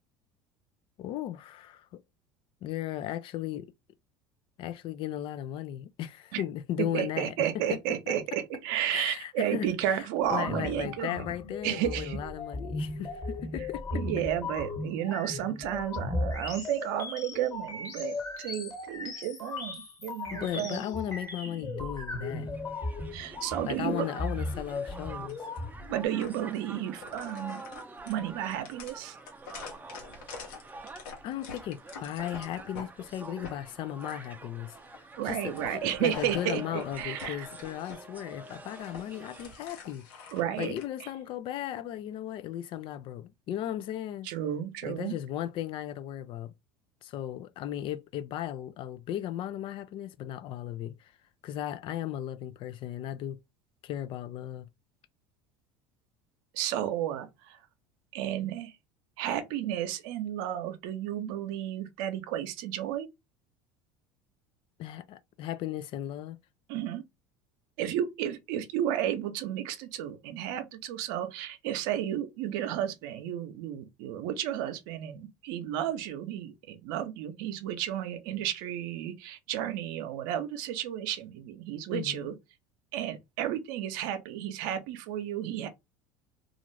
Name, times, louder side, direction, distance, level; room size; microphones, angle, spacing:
voice 1, 1.0-2.0 2.6-3.7 4.6-7.3 7.7-7.8 8.1-8.2 8.9-14.0 20.3-22.5 23.7-25.5 31.2-34.8 35.2-40.1 40.6-44.3 44.8-46.5 47.0-51.1 51.4-53.4 53.8-54.7 64.8-66.4 81.9-82.3, left 12 dB, 50° left, 0.4 m, -36 dB
voice 2, 6.8-11.3 11.6-12.2 13.9-20.8 23.1-24.1 25.9-27.6 28.0-29.2 35.2-37.5 40.3-40.7 44.2-45.2 56.5-57.6 58.1-58.7 59.2-63.1 66.7-67.0 67.8-82.3 82.9-85.7, right 11 dB, 75° right, 0.7 m, -32 dB
sound 1, 10.2-26.1, left 2 dB, 30° left, 1.4 m, -37 dB
Crowd, 22.3-39.7, right 3 dB, 15° right, 0.5 m, -47 dB
sound 2, 25.3-25.6 26.2-26.6 26.9-32.9 33.2-34.3 34.8-35.0 35.3-38.0 38.3-40.9, left 5 dB, 85° left, 1.0 m, -45 dB
2.5 x 2.5 x 3.1 m
supercardioid pair, 95°, 11 cm